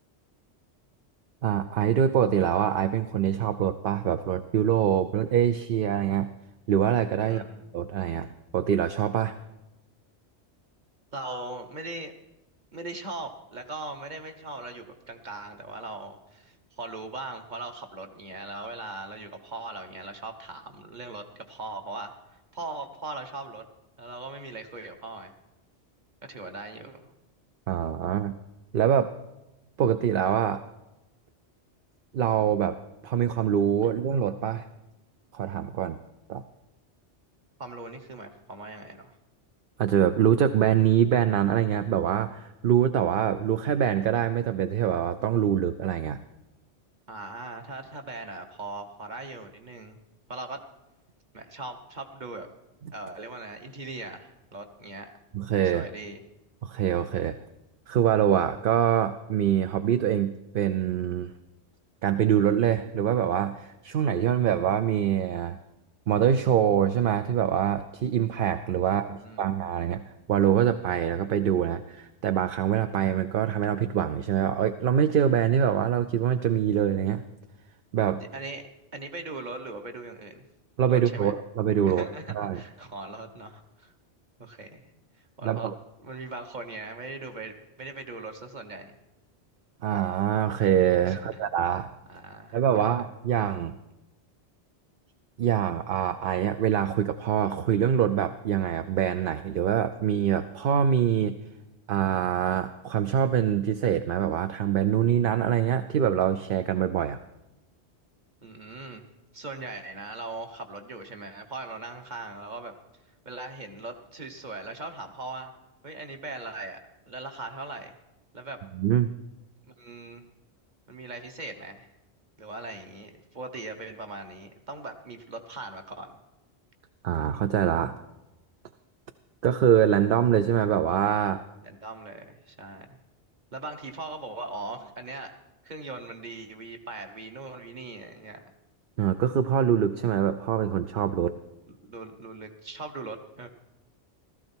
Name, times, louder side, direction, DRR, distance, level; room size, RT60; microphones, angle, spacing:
voice 1, 1.4-6.3 6.7-7.4 7.7-9.3 27.7-28.3 28.7-29.1 29.8-30.6 32.1-32.8 33.0-34.7 35.3-36.0 36.3-36.4 39.8-46.2 55.3-55.9 56.6-57.4 57.9-61.3 62.0-65.6 66.1-77.2 77.9-78.2 80.8-82.1 82.3-82.6 85.4-85.7 89.8-91.9 92.5-93.8 95.4-101.4 101.9-107.2 118.7-119.1 127.0-127.9 129.4-131.4 139.0-141.4, right 9 dB, 60° right, 9 dB, 0.7 m, -24 dB
voice 2, 7.3-7.7 11.1-12.1 12.7-22.1 22.5-23.6 24.0-25.3 26.2-27.1 37.6-39.1 47.1-50.0 50.3-50.6 51.3-52.5 52.9-55.1 55.7-56.2 68.8-69.5 78.3-80.5 80.9-81.3 82.0-83.9 84.4-84.9 85.4-85.7 86.0-88.9 91.1-91.4 92.1-93.0 108.4-109.1 109.3-112.7 113.2-115.5 115.8-116.8 117.1-117.9 118.3-118.6 119.8-120.2 120.9-121.9 122.4-126.1 131.6-133.0 133.5-135.3 135.6-138.5 141.7-143.5, right 2 dB, 40° right, 5 dB, 1.4 m, -39 dB
15.5 x 14.0 x 4.5 m, 0.98 s
omnidirectional pair, 1.1 m